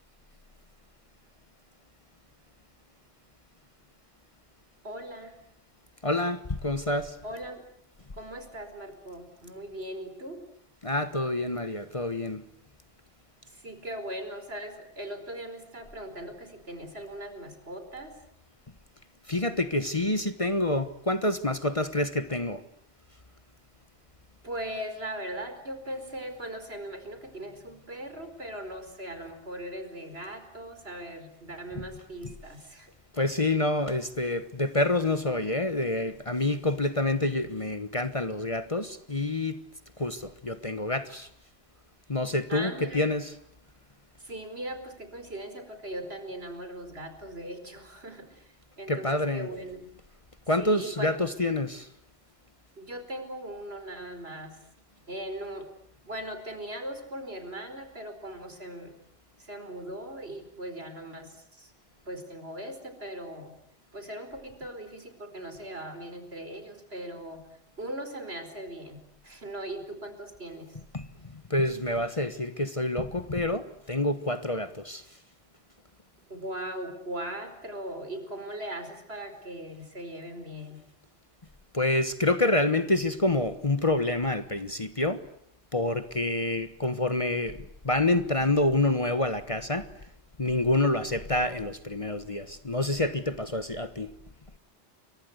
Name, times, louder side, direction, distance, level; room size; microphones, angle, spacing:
voice 1, 4.8-5.4 7.2-7.6 8.1-10.4 13.5-18.1 24.4-32.9 42.5-43.0 44.2-49.1 49.3-49.9 50.6-51.1 52.8-54.6 55.1-55.7 56.1-58.9 59.4-61.7 62.1-63.6 63.9-67.4 67.8-70.8 76.3-80.8, right 1 dB, 65° right, 5.0 m, -39 dB
voice 2, 6.0-7.2 10.8-12.4 19.3-22.6 31.7-31.8 32.2-32.3 33.1-39.6 40.0-41.3 42.1-43.3 48.9-49.5 50.5-51.9 70.9-75.2 81.7-85.2 85.7-89.9 90.4-94.1, left 2 dB, 30° left, 1.4 m, -27 dB
30.0 x 24.0 x 8.1 m
omnidirectional pair, 1.1 m